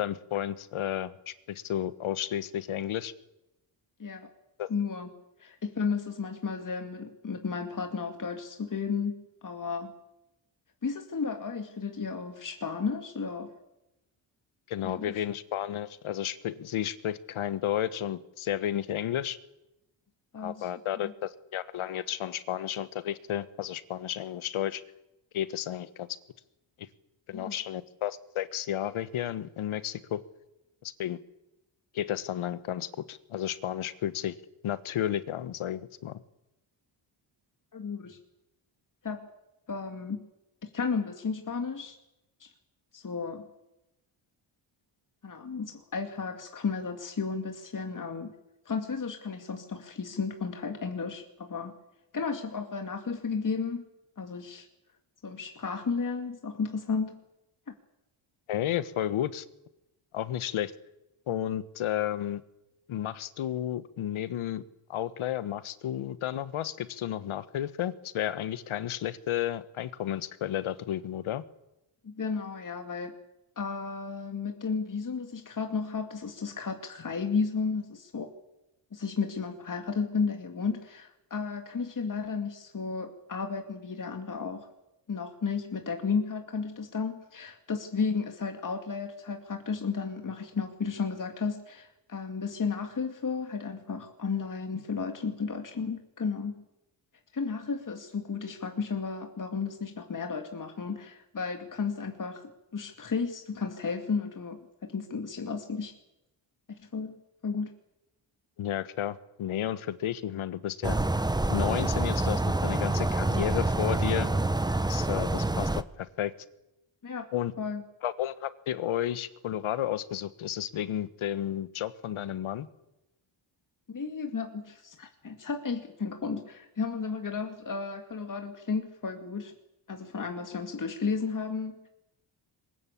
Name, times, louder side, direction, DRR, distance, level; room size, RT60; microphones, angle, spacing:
voice 1, 0.0-3.1 4.6-4.7 14.7-19.4 20.4-24.8 25.3-26.1 27.3-30.2 30.8-31.2 31.9-34.3 34.6-36.2 58.5-59.5 60.1-60.7 61.3-62.4 62.9-64.6 64.9-71.4 108.6-111.0 111.5-114.3 114.9-116.3 117.3-117.5 118.0-122.7, left 11 dB, 85° left, 15 dB, 1.3 m, -32 dB
voice 2, 4.7-5.1 5.4-9.9 10.8-13.5 14.8-15.1 20.3-20.7 21.0-21.1 27.3-27.6 37.7-38.2 39.0-39.3 39.7-40.2 40.6-42.0 42.4-42.5 42.9-43.5 45.2-48.3 48.7-51.8 52.1-53.8 54.2-54.7 55.2-57.1 72.0-73.1 73.6-78.3 78.9-84.7 85.1-96.5 97.3-104.6 104.9-105.9 106.7-107.2 107.4-107.7 117.0-117.3 117.6-117.8 123.9-129.5 129.9-131.9, left 5 dB, 40° left, 5 dB, 2.4 m, -33 dB
sound 1, 110.8-115.8, right 2 dB, 10° right, 1.0 m, -27 dB
22.5 x 20.5 x 8.5 m, 0.91 s
cardioid pair, 85°, 48 cm